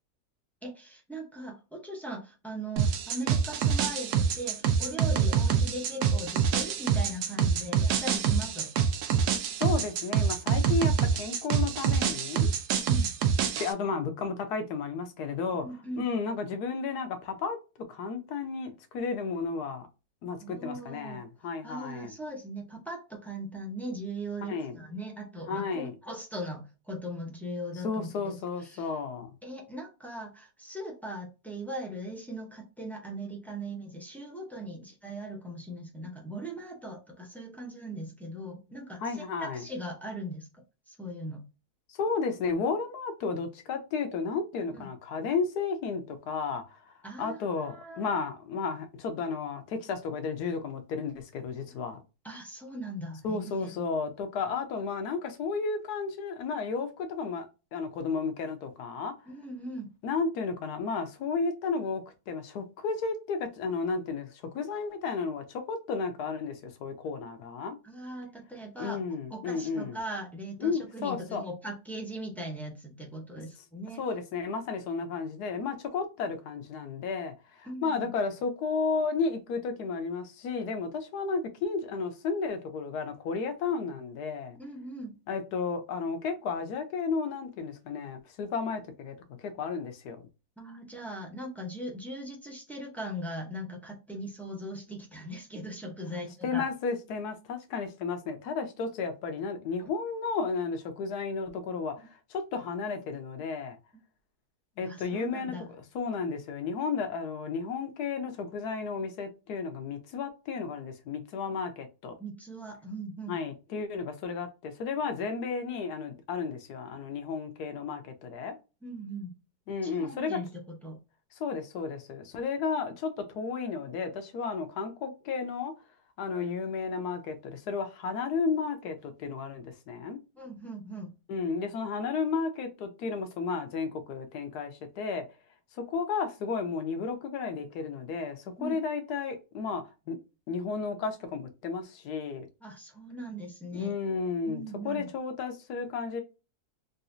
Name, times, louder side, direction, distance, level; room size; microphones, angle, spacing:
voice 1, 0.6-8.7 12.8-13.2 15.6-16.1 20.4-21.2 21.6-28.4 28.6-28.9 29.4-40.5 40.9-41.5 44.7-44.9 47.0-48.2 52.2-53.7 59.3-59.9 67.8-69.0 69.3-74.0 77.6-78.1 84.5-85.1 90.6-96.7 102.0-102.1 104.8-105.7 112.2-113.4 118.8-119.3 119.8-121.0 130.3-131.1 138.6-138.8 142.6-143.9 144.5-145.1, right 1 dB, ahead, 0.3 m, -39 dB
sound 1, 2.8-13.7, right 7 dB, 85° right, 1.1 m, -26 dB
voice 2, 9.6-12.5 13.6-15.7 16.0-17.6 17.9-19.9 20.2-22.1 24.4-24.8 25.5-25.9 27.8-29.3 39.0-39.6 41.9-52.0 53.2-57.5 57.7-59.1 60.0-67.8 68.8-70.0 70.6-71.4 74.0-84.6 85.3-90.2 96.4-103.8 104.8-105.7 105.9-112.1 113.3-118.6 119.7-120.4 121.4-125.7 126.2-130.2 131.3-135.3 135.8-140.2 140.5-142.5 143.7-146.2, left 5 dB, 90° left, 1.3 m, -33 dB
3.9 x 2.4 x 2.6 m
omnidirectional pair, 1.7 m